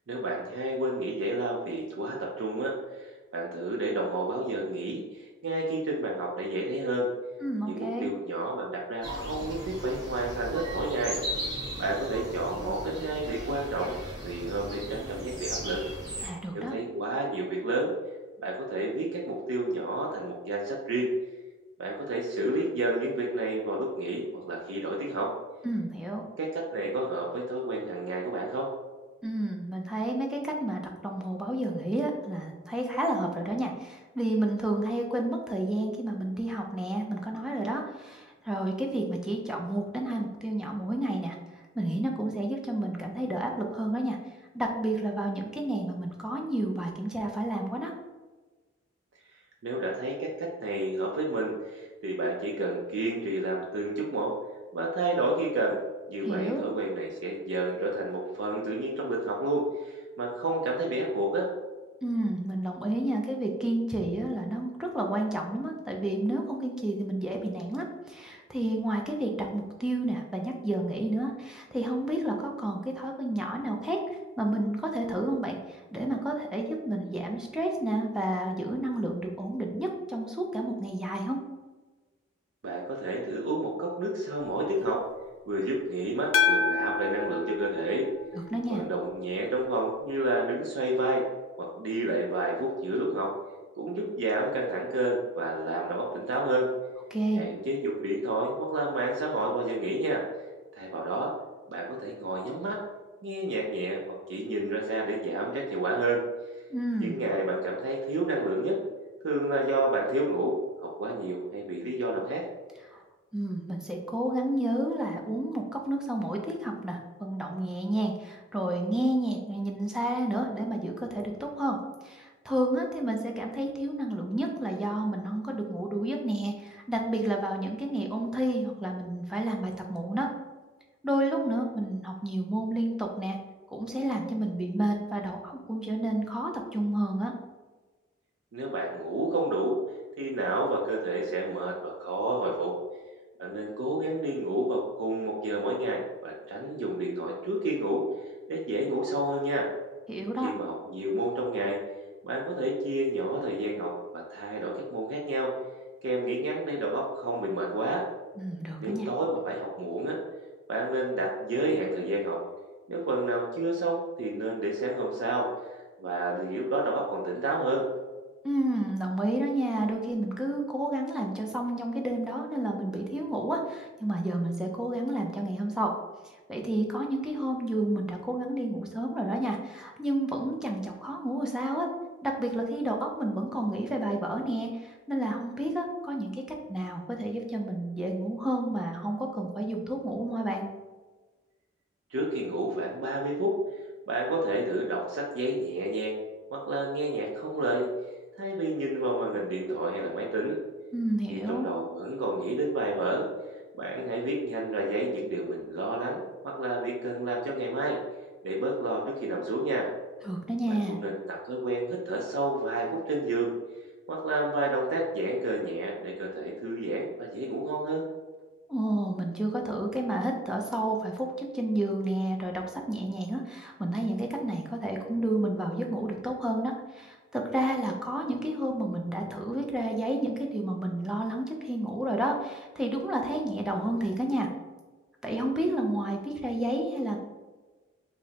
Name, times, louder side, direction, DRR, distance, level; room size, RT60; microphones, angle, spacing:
voice 1, 0.1-7.1 7.7-11.2 11.8-14.0 14.2-15.8 16.5-17.9 18.4-21.1 21.8-25.3 26.4-28.7 49.6-54.3 54.7-55.8 56.1-61.5 82.6-85.0 85.5-88.1 88.7-91.2 91.6-93.3 93.8-96.7 97.4-100.2 100.7-101.3 101.7-102.8 103.2-106.2 107.0-108.8 109.2-112.4 138.5-139.8 140.2-142.7 143.4-148.0 148.5-149.7 150.4-151.8 152.2-155.5 156.0-158.0 158.8-160.2 160.7-162.4 162.9-167.9 192.1-193.5 194.1-196.1 196.5-197.9 198.4-200.6 201.3-203.3 203.8-208.0 208.4-209.9 210.7-213.5 214.1-218.0, right 2 dB, 75° right, -2 dB, 0.4 m, -30 dB
voice 2, 7.4-8.1 16.2-16.7 25.6-26.2 29.2-41.4 41.7-44.2 44.5-47.9 56.2-56.6 62.0-81.4 88.3-88.8 97.1-97.4 106.7-107.2 112.9-113.0 113.3-121.8 122.0-130.3 131.0-133.4 133.7-137.3 150.1-150.5 158.4-159.1 168.4-175.9 176.2-181.9 182.2-186.4 186.7-190.7 200.9-201.7 210.2-211.0 218.7-234.5 235.2-237.2, right 1 dB, 5° right, 0 dB, 0.4 m, -30 dB
sound 1, 9.0-16.3, equal, 20° right, 1.0 m, -37 dB
sound 2, 86.3-88.7, left 5 dB, 90° left, 0.4 m, -28 dB
4.9 x 2.0 x 2.8 m, 1.3 s
head